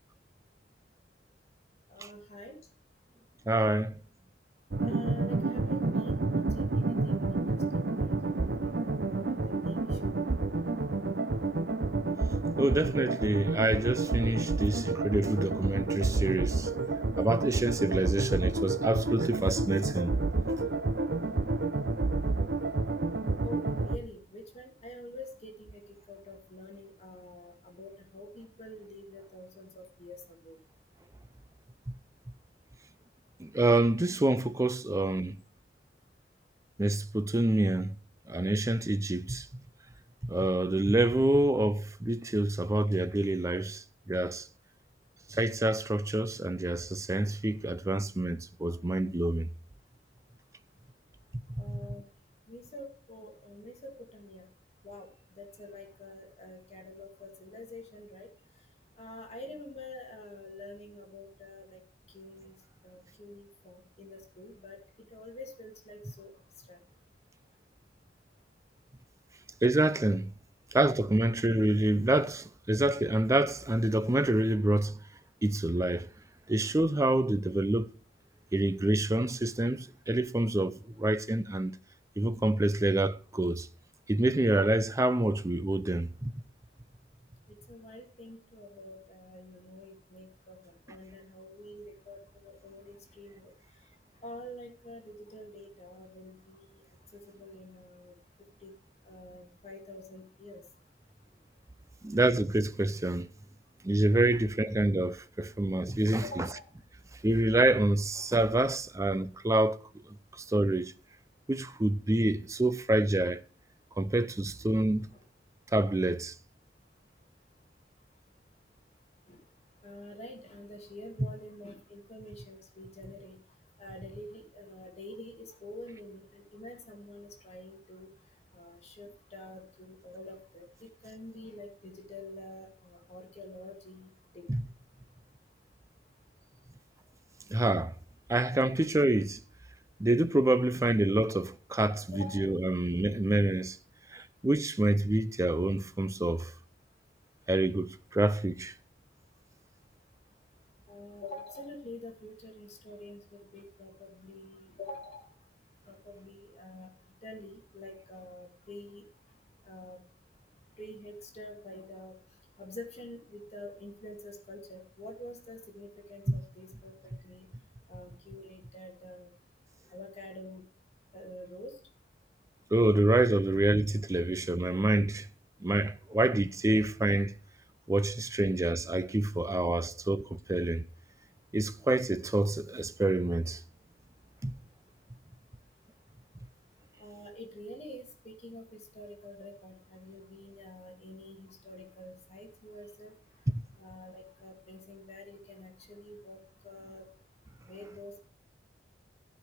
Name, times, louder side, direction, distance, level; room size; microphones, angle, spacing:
voice 1, 1.9-2.6 4.8-11.1 23.4-30.6 51.6-52.0 52.5-54.5 54.8-58.3 59.0-61.8 62.1-62.6 62.8-64.8 65.1-66.3 66.7-66.8 87.5-93.9 94.2-96.8 97.1-98.1 98.6-98.7 99.0-100.6 104.3-104.4 106.2-106.7 115.1-115.2 119.3-119.4 119.8-123.4 123.8-128.1 128.5-134.4 142.1-142.4 150.9-155.4 155.8-156.9 157.2-159.1 159.6-160.0 160.8-167.5 167.9-169.3 169.9-170.6 171.1-171.8 187.0-193.1 193.7-197.1 197.7-198.3, left 1 dB, 35° left, 2.0 m, -47 dB
voice 2, 3.5-4.0 12.6-16.7 17.2-20.2 33.4-35.4 36.8-37.9 38.3-39.5 40.2-44.5 45.3-49.5 69.6-70.3 70.7-75.0 75.4-76.1 76.5-77.9 78.5-81.8 82.2-83.7 84.1-86.3 102.0-103.3 103.8-106.5 107.2-109.8 110.3-110.9 111.5-113.4 114.0-115.1 115.7-116.3 134.5-134.6 137.5-137.9 138.3-139.4 140.0-143.8 144.1-146.5 147.5-148.7 166.3-166.4 172.7-175.3 175.6-177.4 177.9-180.8 181.5-183.6 184.4-184.5, right 1 dB, 15° right, 0.5 m, -27 dB
sound 1, 4.7-24.0, right 3 dB, 60° right, 0.7 m, -30 dB
14.0 x 5.1 x 6.1 m
head